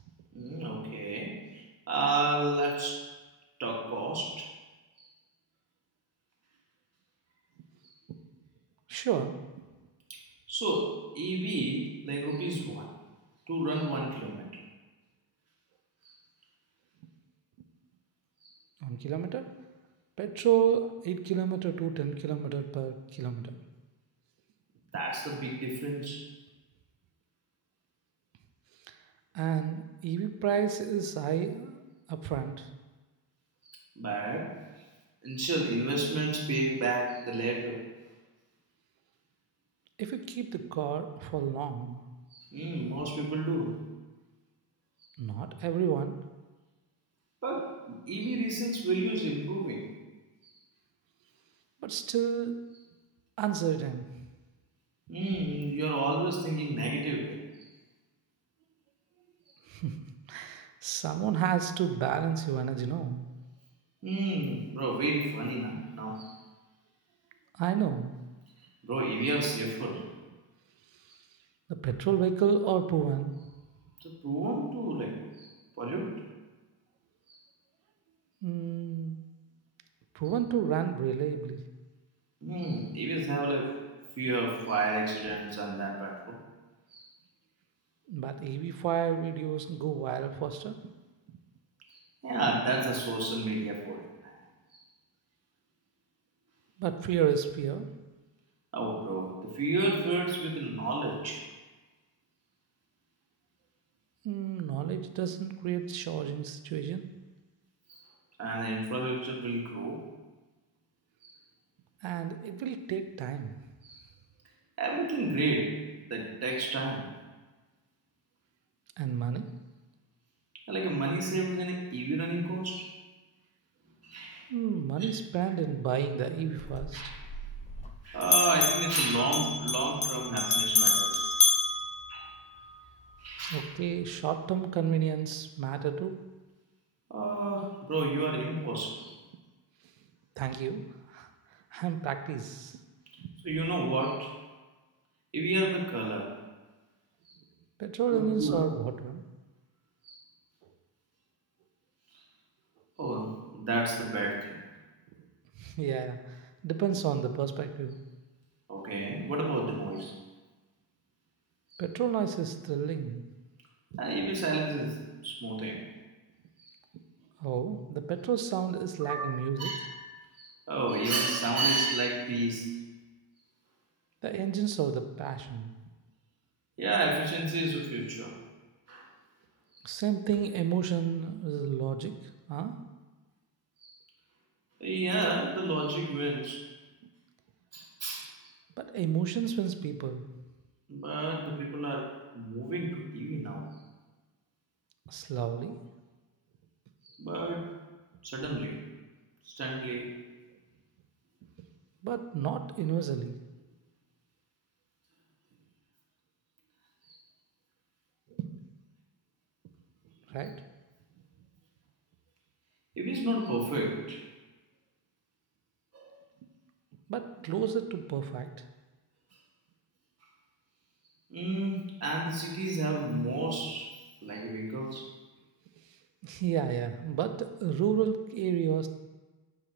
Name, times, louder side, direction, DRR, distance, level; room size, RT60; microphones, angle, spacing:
voice 1, 0.3-3.0 3.6-4.5 10.5-12.9 13.5-14.6 16.0-16.1 18.4-18.5 24.9-26.2 33.7-34.5 35.2-37.8 42.3-43.8 47.4-49.9 55.1-57.7 64.0-66.4 68.8-70.0 74.0-75.5 75.8-76.1 77.3-77.4 82.4-83.8 84.2-86.4 86.9-87.1 91.9-94.3 98.7-101.4 107.9-108.0 108.4-110.0 111.2-111.3 113.8-114.0 114.8-115.8 116.1-117.1 120.7-122.9 124.0-124.4 125.0-125.1 126.9-127.2 128.0-131.3 132.1-132.3 133.2-133.7 137.1-139.1 143.4-144.3 145.3-146.3 148.1-148.6 150.1-150.2 153.0-154.6 158.7-160.2 161.7-161.8 164.0-165.8 166.6-166.7 169.0-169.3 169.6-170.1 170.4-172.8 176.8-178.4 178.9-179.0 183.8-183.9 184.8-186.6 187.7-188.3 190.9-192.1 192.3-193.6 197.2-197.6 198.2-198.8 199.5-200.1 207.1-207.2 213.0-214.2 215.9-216.1 221.3-223.9 224.2-225.1, right 2 dB, 35° right, -2 dB, 1.4 m, -31 dB
voice 2, 8.9-9.4 18.8-19.5 20.2-23.6 28.9-29.0 29.3-31.8 32.1-32.7 40.0-42.0 45.2-46.2 51.8-52.6 53.4-54.0 59.7-60.0 60.3-63.3 67.6-68.1 71.7-73.3 78.4-79.2 80.1-81.6 88.1-90.8 96.8-97.9 104.2-107.0 112.0-113.5 119.0-119.5 124.5-127.1 133.4-136.2 140.4-141.3 141.7-142.8 143.2-143.3 147.8-149.2 155.6-158.0 161.8-163.2 167.4-169.7 174.2-175.7 179.8-182.1 182.5-182.7 188.8-190.2 195.1-195.8 202.0-203.3 208.4-208.5 210.3-210.5 217.1-218.5 226.2-228.9, right 9 dB, 75° right, 8 dB, 0.6 m, -31 dB
Bell, 126.6-128.0 128.2-132.7, left 3 dB, 20° left, 0.3 m, -28 dB
7.5 x 4.8 x 2.9 m, 1.2 s
cardioid pair, 120°, 45 cm